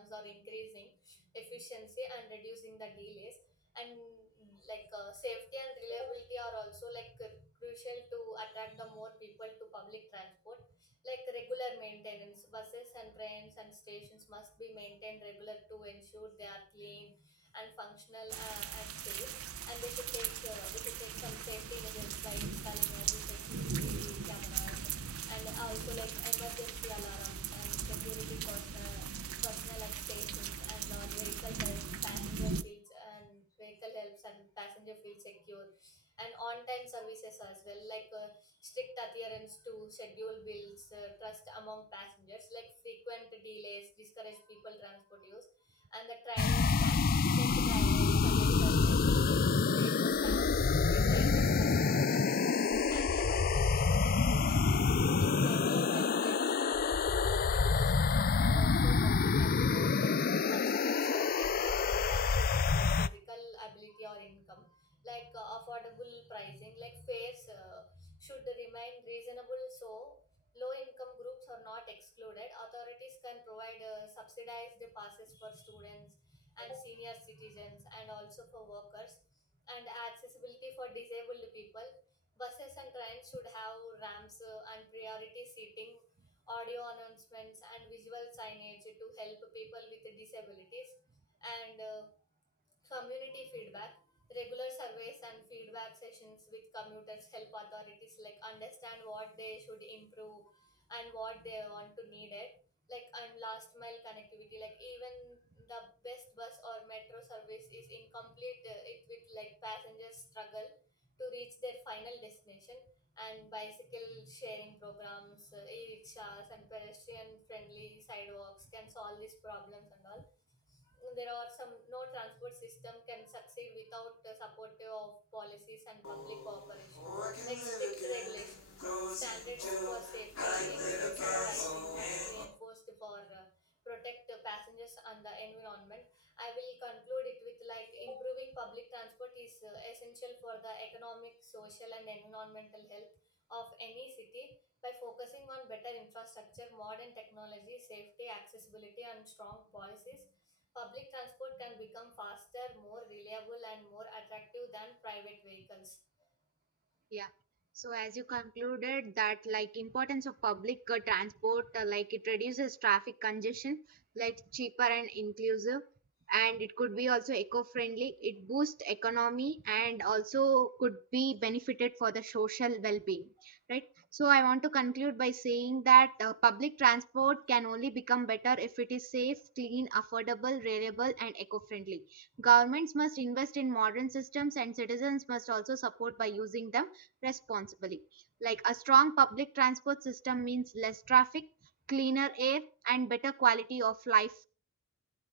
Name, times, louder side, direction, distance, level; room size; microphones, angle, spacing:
voice 1, 0.0-3.4 3.7-19.3 19.7-29.1 29.4-47.0 47.4-54.9 55.2-70.1 70.5-79.2 79.7-81.9 82.4-86.0 86.5-90.9 91.4-92.1 92.8-102.5 102.9-110.7 111.2-112.8 113.2-120.2 120.7-128.7 129.1-133.5 133.8-143.1 143.5-144.5 144.8-150.4 150.7-156.0 157.1-157.2 158.8-158.9 192.3-192.4, left 1 dB, 15° left, 4.6 m, -47 dB
sound 1, 18.3-32.6, right 7 dB, 70° right, 0.9 m, -39 dB
sound 2, 46.4-63.1, left 4 dB, 45° left, 0.5 m, -28 dB
sound 3, 126.0-132.5, left 2 dB, 65° left, 3.5 m, -39 dB
voice 2, 157.8-163.8 164.2-165.8 166.3-173.3 173.7-173.8 174.1-186.9 187.2-188.0 188.4-191.4 191.9-194.5, right 7 dB, 40° right, 0.5 m, -31 dB
13.5 x 13.0 x 3.8 m
head